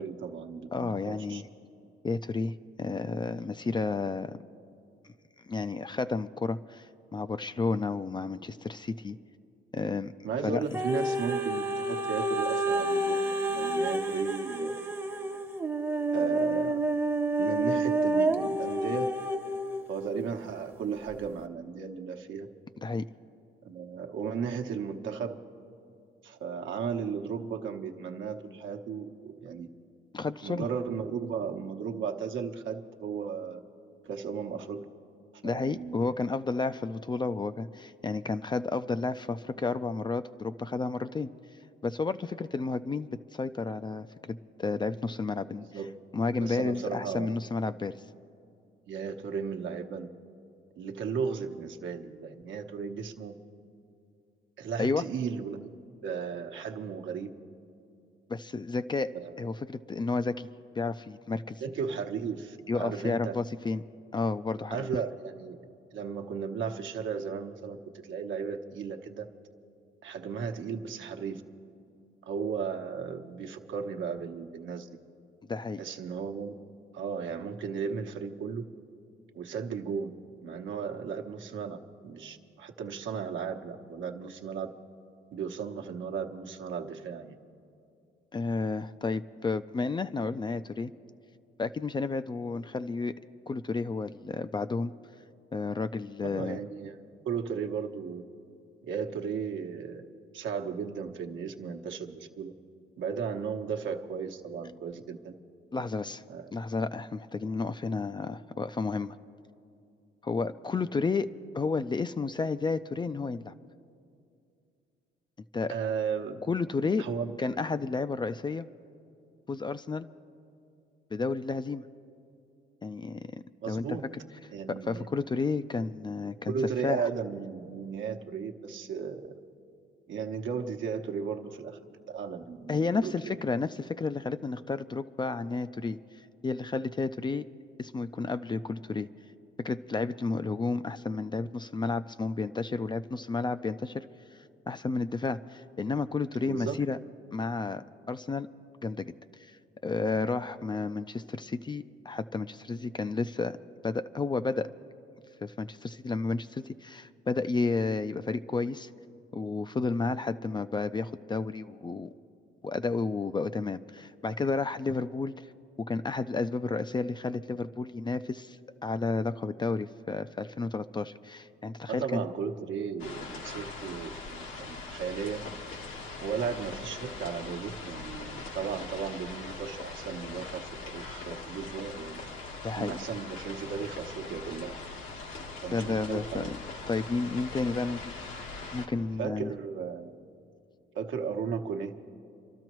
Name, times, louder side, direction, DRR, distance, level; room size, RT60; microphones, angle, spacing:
voice 1, 0.0-1.4 10.2-14.7 16.1-16.8 17.4-19.1 19.9-22.5 23.6-25.4 26.2-29.7 30.4-33.6 34.0-34.9 35.4-36.1 45.7-46.0 46.3-47.4 48.9-50.1 50.8-53.3 54.6-55.7 56.0-57.3 59.1-59.4 61.6-63.4 64.7-65.6 65.9-69.3 70.0-71.4 72.2-74.9 75.8-76.6 76.9-78.6 79.3-80.1 80.4-81.8 82.0-84.7 85.3-87.3 96.2-97.0 97.2-98.2 98.8-100.0 100.3-102.5 103.0-105.3 106.3-106.5 115.7-116.4 117.0-117.4 123.6-124.1 124.5-125.1 126.5-129.3 130.1-131.8 132.1-133.3 146.5-146.9 171.9-175.4 176.2-182.2 182.8-184.7 185.6-186.6 189.2-190.2 190.9-191.9, right 6 dB, 70° right, 4 dB, 1.0 m, -35 dB
voice 2, 0.7-1.5 2.0-2.5 2.8-4.4 5.5-9.2 9.7-10.1 10.4-10.6 22.8-23.1 30.1-30.7 35.4-41.3 41.8-45.7 46.1-48.0 54.8-55.0 58.3-59.1 59.4-60.5 60.8-61.6 62.7-63.8 64.1-64.9 75.5-75.8 88.3-90.9 91.6-93.2 93.5-94.9 95.5-96.6 105.7-106.2 106.5-109.2 110.2-111.3 111.5-113.5 115.5-115.7 116.5-117.0 117.4-118.7 119.5-120.1 121.1-121.8 122.8-123.8 124.7-126.5 126.8-127.0 132.7-136.0 136.4-137.4 137.8-139.1 139.6-144.1 144.3-147.0 147.3-148.5 148.8-149.1 149.4-153.6 153.8-154.7 155.4-158.9 159.3-162.1 162.6-165.5 165.8-172.2 182.6-183.0 185.7-186.6 186.9-188.3 188.7-189.5, left 4 dB, 25° left, 12 dB, 0.4 m, -31 dB
sound 1, 10.7-19.8 20.5-20.6, right 2 dB, 10° right, 0.8 m, -29 dB
sound 2, 173.0-188.9, left 3 dB, 85° left, 1.5 m, -41 dB
28.5 x 12.5 x 3.1 m, 2.5 s
cardioid pair, 90°, 20 cm